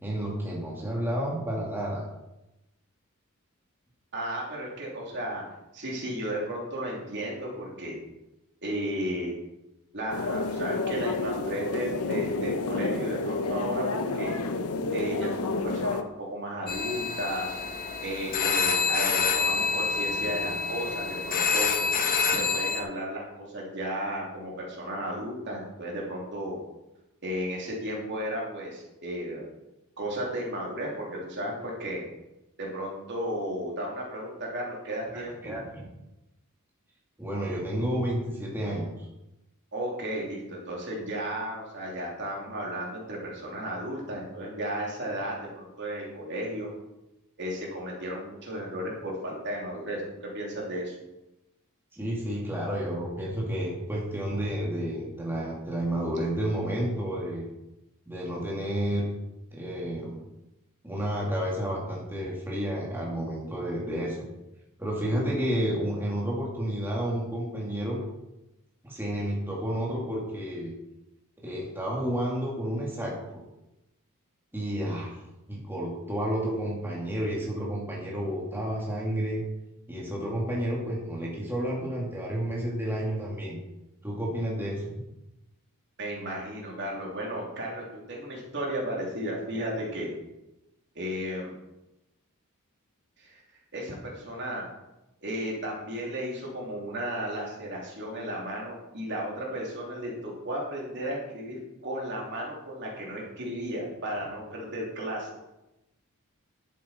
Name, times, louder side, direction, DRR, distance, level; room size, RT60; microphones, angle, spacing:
voice 1, 0.0-2.0 35.1-35.9 37.2-39.1 51.9-57.4 58.1-59.1 59.5-60.2 60.8-64.2 64.8-68.0 68.8-70.7 71.4-73.4 74.5-75.2 75.5-79.5 79.9-83.6 84.0-84.8, right 1 dB, 10° right, -4 dB, 2.3 m, -31 dB
voice 2, 4.1-5.4 5.7-8.0 8.6-9.3 9.9-14.3 14.9-21.7 22.3-26.6 27.2-29.4 30.0-32.0 32.6-35.6 39.7-46.7 47.4-50.0 50.3-50.9 86.0-90.1 90.9-91.5 93.2-93.4 93.7-94.6 95.2-105.3, equal, 55° right, -2 dB, 3.1 m, -34 dB
sound 1, 10.1-16.0, left 3 dB, 90° left, 0.9 m, -30 dB
sound 2, 16.7-22.8, left 5 dB, 40° left, 1.1 m, -27 dB
11.0 x 8.4 x 4.4 m, 0.94 s
head